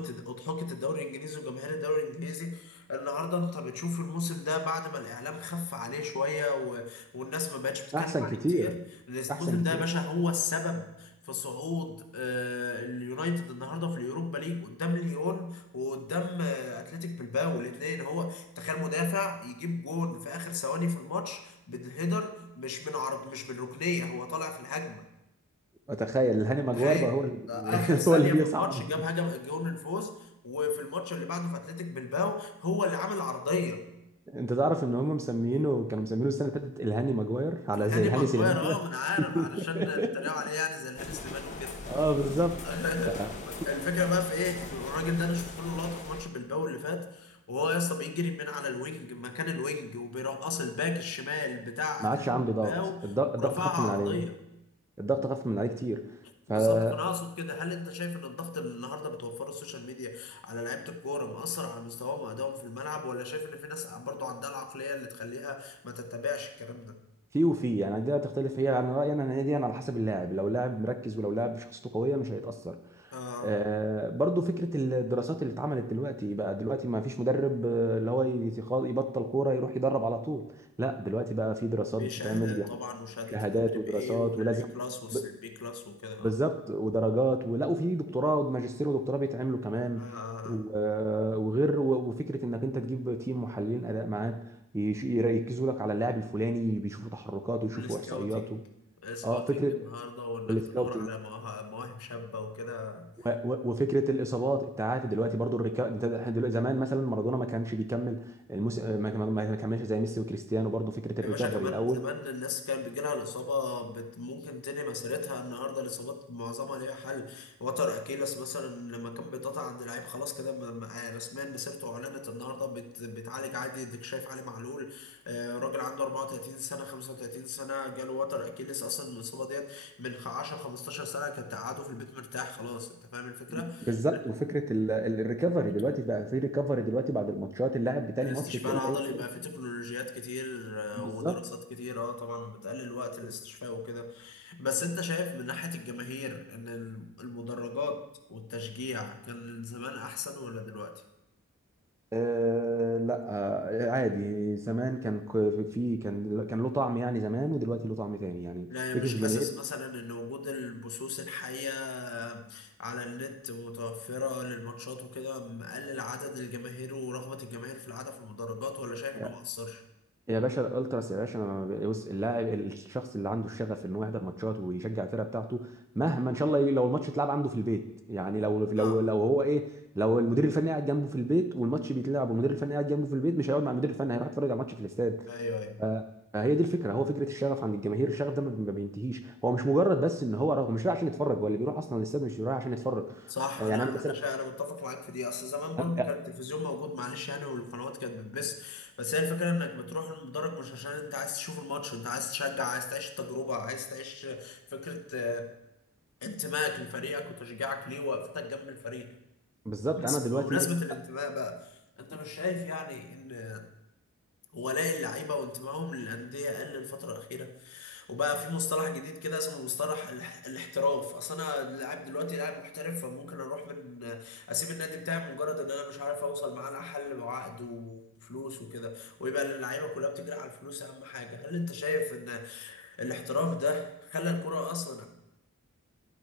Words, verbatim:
اضحوكة الدوري الانجليزي وجماهير الدوري الانجليزي النهارده. انت بتشوف الموسم ده بعد ما الاعلام خف عليه شويه و... والناس ما بقتش بتتكلم احسن عليه كتير، كتير. احسن الموسم ده يا كتير. باشا هو السبب في صعود آه، اليونايتد النهارده في اليوروبا ليج قدام ليون وقدام آه، اتلتيك بالباو الاثنين. هو تخيل مدافع يجيب جون في اخر ثواني في الماتش بالهيدر، مش من عرض مش من ركنيه، هو طالع في الهجمه. اتخيل هاني ماجواير بقى هو تخيل اللي اخر هو اللي ثانيه في الماتش بيصعد. جاب هجم جون الفوز، وفي الماتش اللي بعده في اتلتيك بالباو هو اللي عامل عرضيه. انت تعرف ان هم مسمينه كانوا مسمينه السنه اللي فاتت الهاني ماجواير على زي الهاني الهاني سليمان ماجواير، اه كده. من عارف علشان اتريقوا عليه يعني زي الهاني سليمان وكده. اه بالظبط. ف- الفكره بقى في ايه؟ الراجل ده انا شفت له لقطه في ماتش بالباو اللي فات، وهو يا اسطى بيجري من على الوينج مكان الوينج وبيرقص الباك الشمال بتاع ما عادش اتلتيك عنده ضغط، بالباو الضغط الضغط خف ورفعها من عليه، عرضيه. الضغط خف من عليه كتير. ف بالظبط، فانا اقصد كده. هل انت شايف ان الضغط اللي النهارده بتوفره السوشيال ميديا على لعيبه الكوره مأثر على مستواهم وادائهم في الملعب، ولا شايف ان في ناس برضو عندها العقليه اللي تخليها ما تتبعش الكلام ده؟ في وفي يعني دي تختلف. هي عن رأيي انا ان هي دي على حسب اللاعب، لو لاعب مركز ولو لاعب شخصيته قويه مش هيتأثر. اه. آه برضو فكره الدراسات اللي اتعملت دلوقتي بقى، دلوقتي ما فيش مدرب آه، اللي هو يتخ- يبطل كوره يروح يدرب على طول، لا دلوقتي بقى في دراسات في بتتعمل شهادات بيح- طبعا، وشهاده شهادات المدرب ايه ودراسات والبي ولازم كلاس ب- والبي كلاس وكده. اه. بالظبط، ودرجات ولا وفي دكتوراه وماجستير ودكتوراه بيتعملوا كمان. و- اه. آه، وغير و- وفكره انك انت تجيب تيم محللين اداء معاه يش- يركزوا لك على اللاعب الفلاني، بيشوفوا تحركاته ويشوفوا احصائياته. والسكاوتنج اه السكاوتنج فكره النهارده، وانك تدور والسكاوتنج على مواهب مواهب شابه وكده. و- و- وفكره الاصابات التعافي دلوقتي برضو الركا... انت احنا دلوقتي زمان مثلا مارادونا ما كانش بيكمل الموسم، ما ما- ما كملش زي ميسي وكريستيانو، برضو فكره يا باشا الريكفري كمان الاول. زمان الناس كان بيجيلها الإصابة بت ممكن تنهي مسيرتها، النهاردة الإصابات معظمها ليها حل. وتر أكيلس مثلا لما كان بيتقطع عند لعيب خلاص كده م- م- رسميا مسيرته أعلنت، النهاردة بت بتعالج عادي. ديك شايف علي معلول آه، راجل عنده اربعة وتلاتين سنة خمسة وتلاتين سنة جاله وتر أكيلس. أصلا الإصابة ديت من عشرة خمستاشر سنة كانت قعده في البيت مرتاح خلاص. أنت فاهم الفكرة؟ بالظبط، وفكره ال- ال- الريكفري دلوقتي بقى في ريكفري دلوقتي بعد الماتشات، اللاعب بتاني ماتش الاستشفاء تلاقيه العضلي كويس. بقى فيه تكنولوجيات كتير آه، بالظبط. ودراسات كتير اه طبعا بتقلل وقت الاستشفاء وكده. بس انت شايف من ناحية الجماهير ان المدرجات والتشجيع كان زمان احسن ولا دلوقتي؟ آه لا آه عادي، زمان كان ك- في كان كان له طعم يعني زمان، ودلوقتي له طعم تاني يعني لا فكره مش حاسس الجماهير. مثلا ان وجود البثوث الحية على النت متوفرة للماتشات وكده مقلل عدد الجماهير ورغبة الجماهير في القعدة في المدرجات، ولا شايف انه مؤثرش؟ يا باشا الالتراس يا باشا، أنا بص اللاعب الشخص اللي عنده الشغف ان هو يحضر ماتشات ويشجع الفرقه بتاعته مهما ان شاء الله لو الماتش اتلعب عنده في البيت، يعني لو لو اه. لو هو ايه، لو المدير الفني قاعد جنبه في البيت والماتش بيتلعب والمدير الفني قاعد جنبه في البيت، مش هيقعد مع المدير الفني، هيروح يتفرج على الماتش في الاستاد. ايوه ايوه. ف- فهي دي الفكره، هو فكره الشغف عند الجماهير، الشغف ده ما ما بينتهيش، هو مش مجرد بس ان هو هو مش رايح عشان يتفرج، هو اللي بيروح اصلا الاستاد مش رايح عشان يتفرج. صح. يعني انا انا انا مثلا شا... انا متفق معاك في دي. اصل زمان برضو كان التلفزيون موجود معلش يعني، والقنوات كانت بتبث، بس هي الفكره انك بتروح المدرج مش عشان انت عايز تشوف الماتش، انت عايز تشجع، عايز تعيش التجربه، عايز تعيش فكره آه، انتمائك لفريقك وتشجيعك ليه ووقفتك جنب الفريق. بالظبط. انا بس دلوقتي بمناسبه الانتماء بقى، انت مش شايف يعني ان ولاء اللعيبه وانتمائهم للانديه قل الفتره الاخيره، وبقى في مصطلح جديد كده اسمه مصطلح الاح- الاحتراف؟ اصل انا لاعب دلوقتي لاعب محترف، فممكن اروح من اسيب النادي بتاعي مجرد ان انا مش عارف اوصل معاه لحل وعقد وفلوس وكده، ويبقى اللعيبه كلها بتجري على الفلوس اهم حاجه. هل انت شايف ان الاحتراف ده خلى الكره اصلا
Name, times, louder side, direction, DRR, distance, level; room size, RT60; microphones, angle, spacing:
voice 1, 0.0-8.8 9.1-25.1 26.7-27.1 27.5-33.9 37.7-42.0 42.6-53.0 53.4-54.4 56.5-67.0 73.1-73.5 82.0-83.5 83.7-86.3 90.0-90.7 97.7-98.6 99.0-103.1 111.2-133.9 138.2-141.4 141.8-148.0 148.3-150.9 158.7-169.8 178.8-179.0 185.3-185.8 193.3-205.5 206.2-209.1 210.0-211.6 212.0-213.7 214.5-235.1, left 4 dB, 85° left, 6 dB, 0.8 m, -34 dB
voice 2, 7.9-8.7 9.3-9.8 25.9-28.8 34.3-38.8 39.2-39.5 39.7-40.3 41.9-42.6 43.2-43.3 52.0-52.7 53.0-54.2 55.0-56.1 56.5-57.0 67.3-73.1 73.4-80.5 80.8-82.7 83.3-84.7 85.1-85.3 86.2-90.2 90.4-94.5 94.7-98.4 99.2-99.8 100.5-101.1 103.2-112.0 133.5-139.2 140.9-141.4 143.2-143.3 152.1-158.7 158.9-159.5 169.2-169.3 170.3-185.2 185.8-186.0 186.3-193.2 193.6-194.2 195.8-196.1 209.7-210.7, right 1 dB, 15° right, 9 dB, 0.4 m, -29 dB
sound 1, 41.0-46.2, left 3 dB, 35° left, 0.7 m, -40 dB
11.0 x 4.6 x 4.1 m, 0.86 s
head